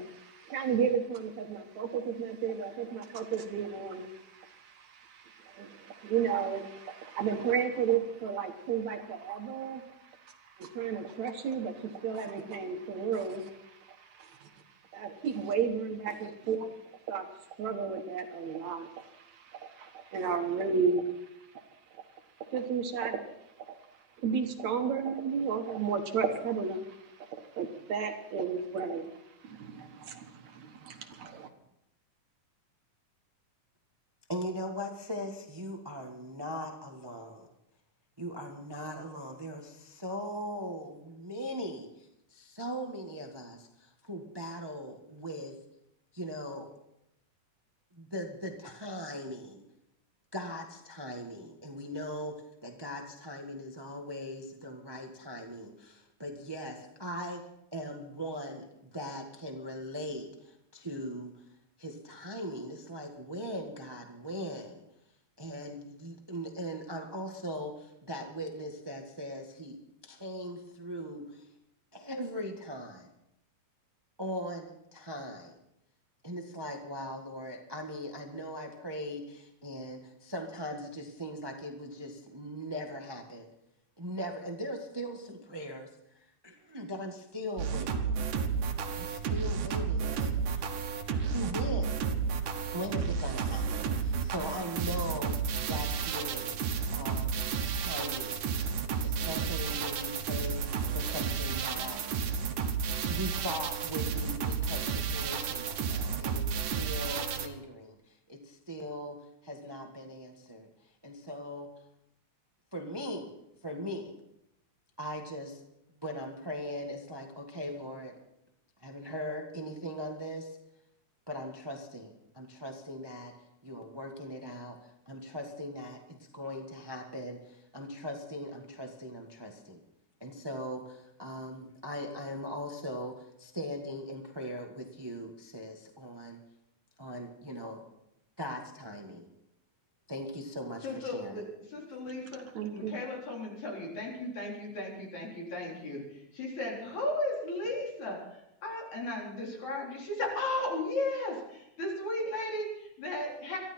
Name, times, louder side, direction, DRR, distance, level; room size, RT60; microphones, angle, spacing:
voice 1, 0.0-14.5 14.9-16.7 17.1-17.3 17.6-21.1 21.5-21.6 21.9-22.0 22.5-23.2 23.7-23.8 24.2-29.1 29.4-31.5 142.5-143.0, right 6 dB, 65° right, 5 dB, 2.5 m, -33 dB
voice 2, 34.3-37.5 38.2-45.6 46.1-46.7 47.9-49.6 50.3-61.3 61.8-64.8 65.4-71.5 71.9-73.1 74.2-75.6 76.2-83.5 84.0-88.3 88.9-90.6 91.1-92.0 92.7-96.6 96.9-97.3 97.7-98.4 99.0-102.0 103.1-110.7 111.0-111.8 112.7-113.4 113.6-114.2 115.0-115.6 116.0-118.2 118.8-120.6 121.3-123.4 123.6-129.8 130.2-136.4 137.0-137.8 138.4-139.3 140.1-141.5, equal, 25° right, 3 dB, 0.4 m, -40 dB
sound 1, 87.6-107.5, right 6 dB, 90° right, 2.9 m, -32 dB
voice 3, 140.8-141.4 141.7-142.4 142.7-146.0 146.3-148.2 148.6-153.6, left 2 dB, 65° left, -2 dB, 5.4 m, -35 dB
23.0 x 14.0 x 4.4 m, 0.81 s
omnidirectional pair, 3.6 m